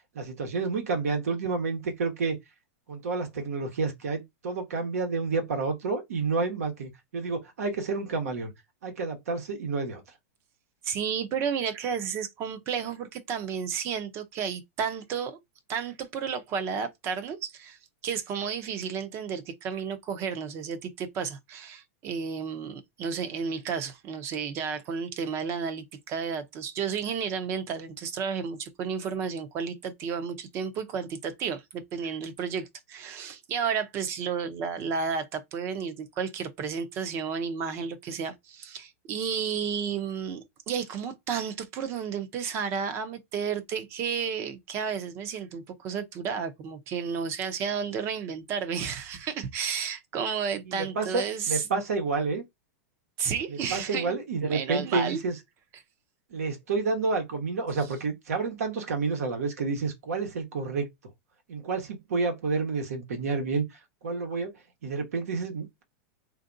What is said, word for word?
La situación es muy cambiante. Últimamente creo que con todas las tecnologías que hay, todo cambia de un día para otro y no hay más que, yo digo, hay que ser un camaleón, hay que adaptarse y no hay de otra. Sí, pero mira que a veces es complejo porque también siento que hay tanto, tanto por lo cual adaptarnos que es como difícil entender qué camino coger. No sé si a ti te pasa. Em, no sé, en mi caso, no sé, ya con el tema de la analítica de datos, yo soy ingeniera ambiental, entonces trabajé mucho con información cualitativa mucho tiempo y cuantitativa, dependiendo del proyecto. Y ahora pues lo- la, la data puede venir de cualquier presentación, imagen, lo que sea. Y, y hay como tanto por donde empezar a, a meterte que, que a veces me siento un poco saturada, como que no sé hacia dónde reinventarme, como de Y me tanto pasa, me es... pasa igual, ¿eh? ¿Sí? Me pasa igual y de Menos repente mal. dices, le estoy dando al camino, o sea, porque se abren tantos caminos a la vez que dices, ¿cuál es el correcto? ¿En cuál sí voy a poderme desempeñar bien? ¿Cuál lo voy a...? Y de repente dices,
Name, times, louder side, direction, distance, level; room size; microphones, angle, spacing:
voice 1, 0.1-2.4 2.9-8.5 8.8-10.0 50.6-52.4 53.5-55.3 56.3-60.9 61.5-63.6 64.0-64.5 64.8-65.8, right 4 dB, 85° right, 1.2 m, -29 dB
voice 2, 10.8-15.4 15.7-51.8 53.2-54.2 54.4-55.2, right 6 dB, 35° right, 0.6 m, -32 dB
3.4 x 2.5 x 2.6 m
supercardioid pair, 145°, 8 cm